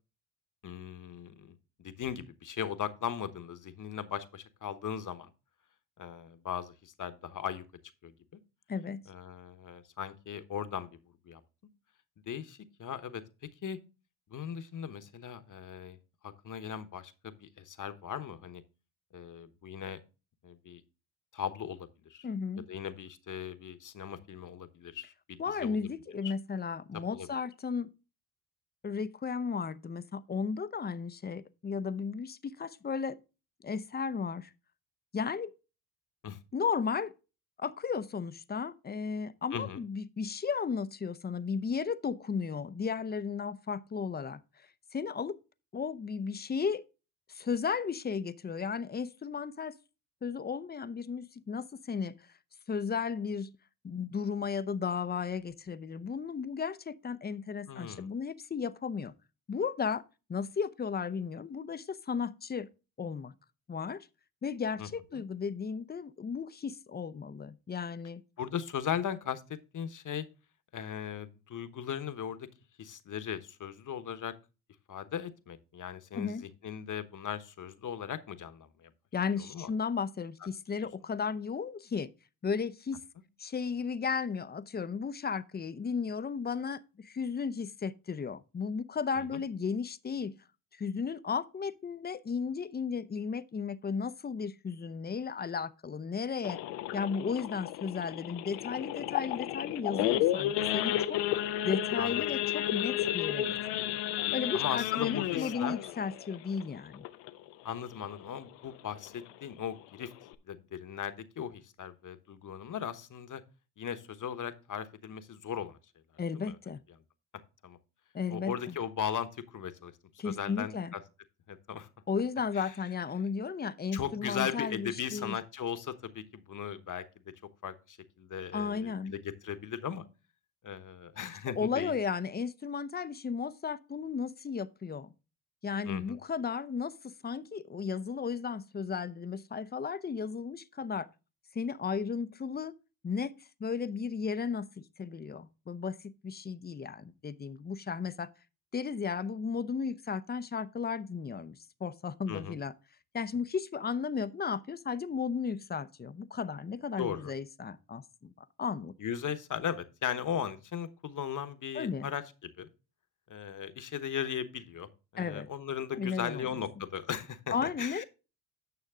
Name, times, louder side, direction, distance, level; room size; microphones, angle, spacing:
voice 1, 0.6-1.5 1.8-5.3 6.0-7.6 8.0-8.1 9.1-11.0 11.2-11.4 12.3-13.2 13.6-13.8 14.3-16.0 16.2-18.6 19.1-20.0 20.4-20.8 21.3-22.3 22.6-25.8 26.2-26.3 27.1-27.3 36.2-36.4 39.5-39.8 57.7-58.1 64.8-65.2 68.4-69.4 69.7-70.3 70.7-72.5 72.8-74.3 74.9-78.9 79.5-79.7 89.2-89.4 102.0-102.2 104.5-105.8 107.6-110.1 110.5-113.4 113.8-115.8 116.3-116.6 117.6-117.8 118.3-119.9 120.2-121.0 121.5-121.9 122.5-122.7 123.9-127.0 127.6-130.0 130.6-131.9 135.9-136.2 152.3-152.6 157.0-157.3 159.0-162.7 163.3-168.0, left 8 dB, 45° left, 1.1 m, -38 dB
voice 2, 8.7-9.0 22.2-22.7 25.4-27.9 28.8-33.2 33.6-34.5 35.1-35.5 36.5-37.1 37.6-44.4 44.9-45.4 45.7-46.8 47.3-49.7 50.2-52.1 52.7-53.5 53.8-59.1 59.5-60.0 60.3-62.7 63.0-63.3 63.7-64.1 64.4-68.2 76.1-76.4 79.1-82.1 82.4-83.0 83.4-90.3 90.7-96.6 96.9-101.2 101.6-103.9 104.3-107.1 116.2-116.8 118.1-118.8 120.2-120.9 122.1-125.4 128.5-129.2 131.6-135.1 135.6-141.1 141.5-142.7 143.0-143.3 143.6-148.3 148.7-152.7 153.1-158.9 161.7-162.1 165.2-165.5 166.0-166.5 167.5-168.0, left 6 dB, 25° left, 0.6 m, -34 dB
Idling / Accelerating revving vroom / Sawing, 96.4-107.5 107.9-108.1 108.4-108.5 109.0-109.2 109.7-109.8 110.0-110.3, left 13 dB, 85° left, 0.7 m, -32 dB
9.5 x 6.4 x 3.6 m
supercardioid pair, 65°, 42 cm